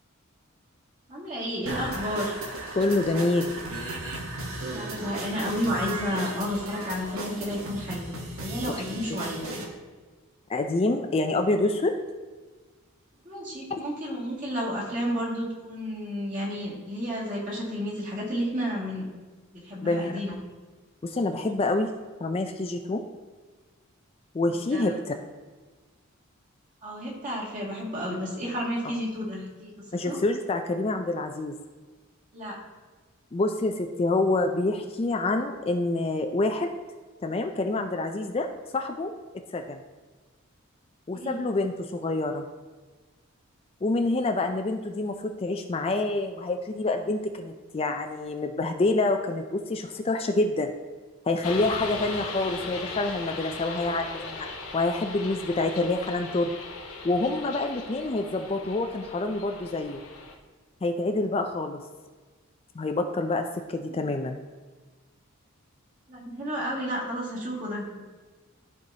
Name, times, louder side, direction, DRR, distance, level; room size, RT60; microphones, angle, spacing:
voice 1, 1.1-2.4 4.7-8.1 8.4-9.5 13.2-19.1 19.5-20.3 24.5-25.0 26.8-30.2 32.3-32.6 41.1-41.4 57.4-57.5 63.8-64.0 66.1-68.0, equal, 40° right, -5 dB, 2.2 m, -32 dB
sound 1, 1.7-9.7, right 2 dB, 80° right, 1.4 m, -35 dB
voice 2, 2.8-3.5 10.5-12.0 13.7-13.8 19.8-20.1 21.0-21.9 22.2-23.0 24.3-25.1 29.9-31.5 33.3-36.7 37.2-38.5 38.7-39.2 39.5-39.8 41.1-42.4 43.8-50.7 51.2-54.5 54.7-56.5 57.0-60.0 60.8-61.8 62.8-64.4, left 2 dB, 25° left, 5 dB, 0.3 m, -27 dB
sound 2, 51.4-60.3, left 4 dB, 85° left, 1.0 m, -38 dB
13.0 x 4.6 x 2.8 m, 1.3 s
head